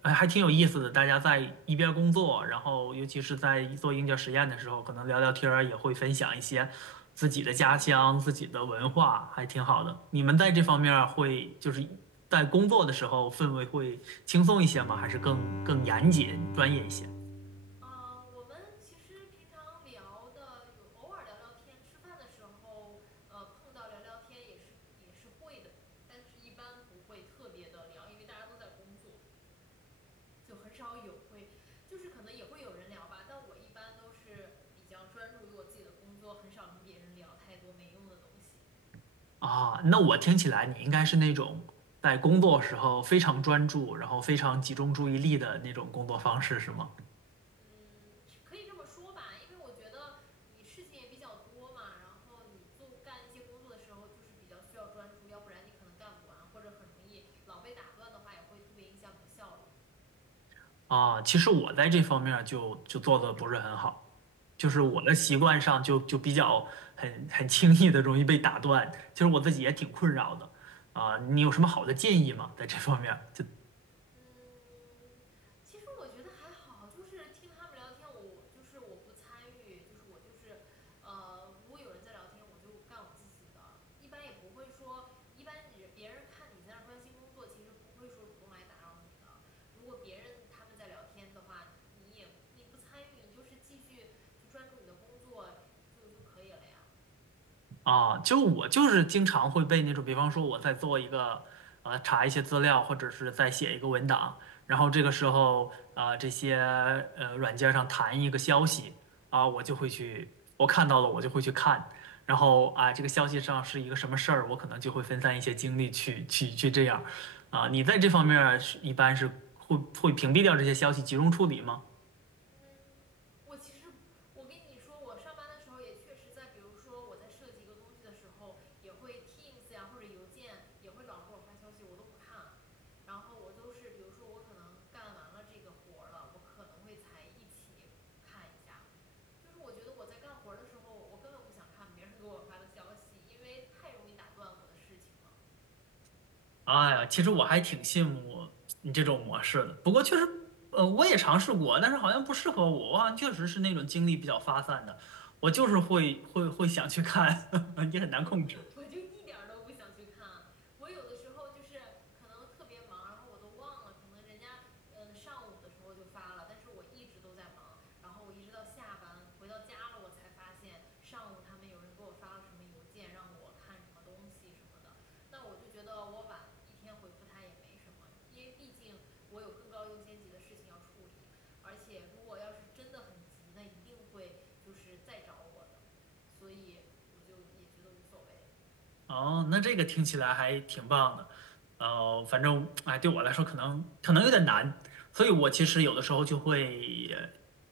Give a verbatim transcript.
哎，还挺有意思的。大家在一边工作，然后尤其是在做硬件实验的时候，可能聊聊天儿，也会分享一些自己的家乡、自己的文化，还挺好的。你们在这方面儿会就是在工作的时候氛围会轻松一些吗？还是更更严谨、专业一些？呃，我们其实平常聊的有偶尔聊聊天，吃饭的时候，呃，碰到聊聊天也是也是会的，但是一般不会特别的聊，因为大家都在工作，就很少有会，就是可能也会有人聊吧，但我一般都是比较专注于我自己的工作，很少跟别人聊太多没用的东西。啊，那我听起来你应该是那种在工作时候非常专注，然后非常集中注意力的那种工作方式，是吗？嗯，可以这么说吧，因为我觉得你事情也比较多嘛，然后你做干一些工作的时候，就是比较需要专注，要不然你可能干不完，或者很容易老被打断的话，也会特别影响你的效率。啊，其实我在这方面儿就就做的不是很好，就是我的习惯上就就比较很很轻易的容易被打断，其实我自己也挺困扰的。啊，你有什么好的建议吗？在这方面儿就嗯，其实我觉得还好，就是听他们聊天，我就是我不参与，就是我就是呃，如果有人在聊天，我就干我自己的，一般也不会说，一般人别人看你在那专心工作，其实不会说主动来打扰你的。如果别人他们在聊天的话，你也你不参与，你就是继续就专注你的工作就就可以了呀。啊，就我就是经常会被那种，比方说我在做一个呃查一些资料，或者是在写一个文档，然后这个时候啊、这些呃软件上弹一个消息啊、我就会去，我看到了我就会去看，然后啊、这个消息上是一个什么事儿，我可能就会分散一些精力去去去这样啊、你在这方面儿是一般是会会屏蔽掉这些消息，集中处理吗？嗯，我其实我跟你说，我上班的时候也确实在，比如说我在设计一个东西的时候，也会 Teams 呀或者邮件也会老给我发消息，我都不看。然后我都是，比如说我可能干完了这个活儿了，我可能会才一起看一下。就是我觉得我在干活儿的时候，我根本不想看别人给我发的消息，因为太容易打断我的事情了。哎呀，其实我还挺羡慕你这种模式的。不过确实，呃，我也尝试过，但是好像不适合我。我好像确实是那种精力比较发散的，我就是会会会想去看，也很难控制。我就一点儿都不想去看。我有的时候就是可能特别忙，然后我都忘了，可能人家嗯上午的时候就发了，但是我一直都在忙，然后我一直到下班回到家了，我才发现上午他们有人给我发了什么邮件，让我看什么东西什么的。那我就觉得我晚一天回复他也没什么，因为毕竟我有更高优先级的事情要处理，而且如果要是真的很急，那一定会就是再找我的，所以我就也觉得无所谓。哦，那这个听起来还挺棒的。呃，反正哎，对我来说可能可能有点难，所以我其实有的时候就会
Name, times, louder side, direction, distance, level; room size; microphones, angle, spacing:
voice 1, 0.0-12.0 12.3-17.1 39.4-41.6 42.0-46.9 60.9-64.0 64.6-73.5 97.9-101.4 101.8-108.9 109.3-110.3 110.6-119.4 119.7-121.8 146.7-148.5 148.8-150.3 150.7-158.5 189.1-191.5 191.8-197.4, right 6 dB, 70° right, 0.4 m, -28 dB
voice 2, 8.7-9.1 17.8-25.8 26.1-29.2 30.4-38.6 47.5-59.7 64.8-65.7 74.1-96.9 122.5-123.1 123.4-145.4 158.2-188.5, equal, 5° right, 1.6 m, -55 dB
Bowed string instrument, 14.6-18.4, left 1 dB, 30° left, 0.6 m, -40 dB
15.5 x 12.0 x 2.5 m
head